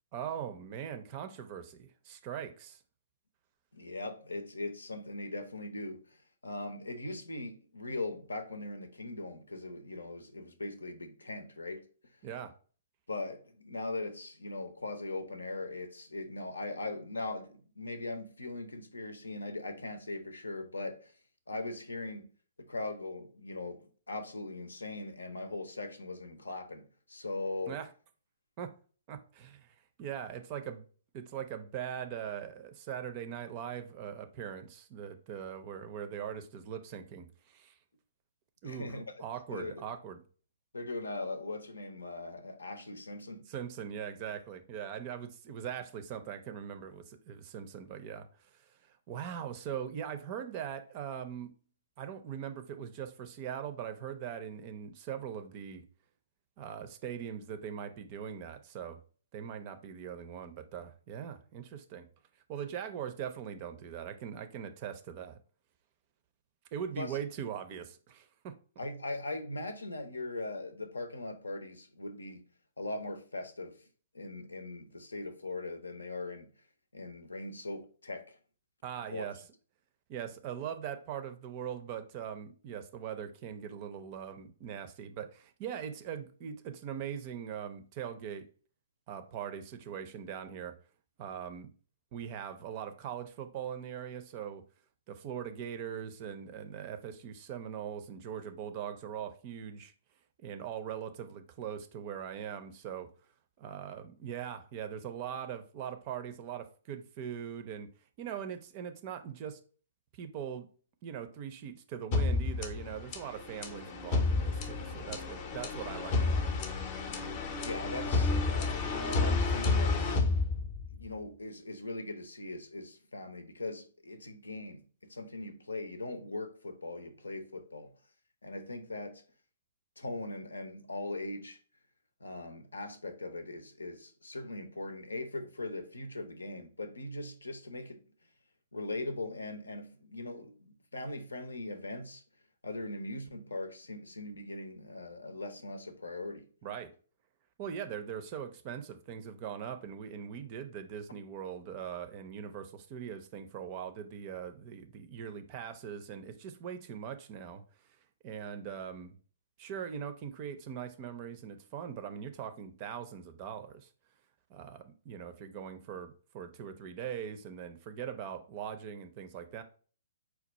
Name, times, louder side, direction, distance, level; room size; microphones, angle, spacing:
voice 1, 0.1-2.8 12.2-12.5 27.7-27.9 28.6-28.8 29.1-30.8 31.1-37.7 38.6-40.2 43.5-48.3 48.9-51.5 52.0-55.9 56.6-59.0 59.3-62.1 62.5-65.4 66.7-68.6 78.8-79.4 80.1-88.5 89.1-90.8 91.2-91.7 92.1-94.6 95.1-99.9 100.4-103.1 103.6-107.9 108.2-109.6 110.2-110.7 111.0-116.5 146.6-146.9 147.6-157.6 158.2-159.2 159.6-163.9 164.5-169.6, right 8 dB, 35° right, 0.5 m, -41 dB
voice 2, 3.7-6.2 6.4-11.8 13.1-21.1 21.5-22.3 22.6-27.8 38.6-39.1 39.5-39.8 40.7-43.5 67.0-67.2 68.8-72.5 72.8-73.8 74.1-76.5 76.9-78.4 79.1-79.2 117.6-118.3 119.0-120.2 120.9-127.9 128.4-129.2 130.0-131.6 132.2-138.0 138.7-142.2 142.6-146.5, left 2 dB, 75° left, 0.6 m, -40 dB
sound 1, 112.1-121.1, left 3 dB, 35° left, 0.6 m, -30 dB
4.5 x 2.3 x 3.9 m
figure-of-eight pair, 120°, 0 cm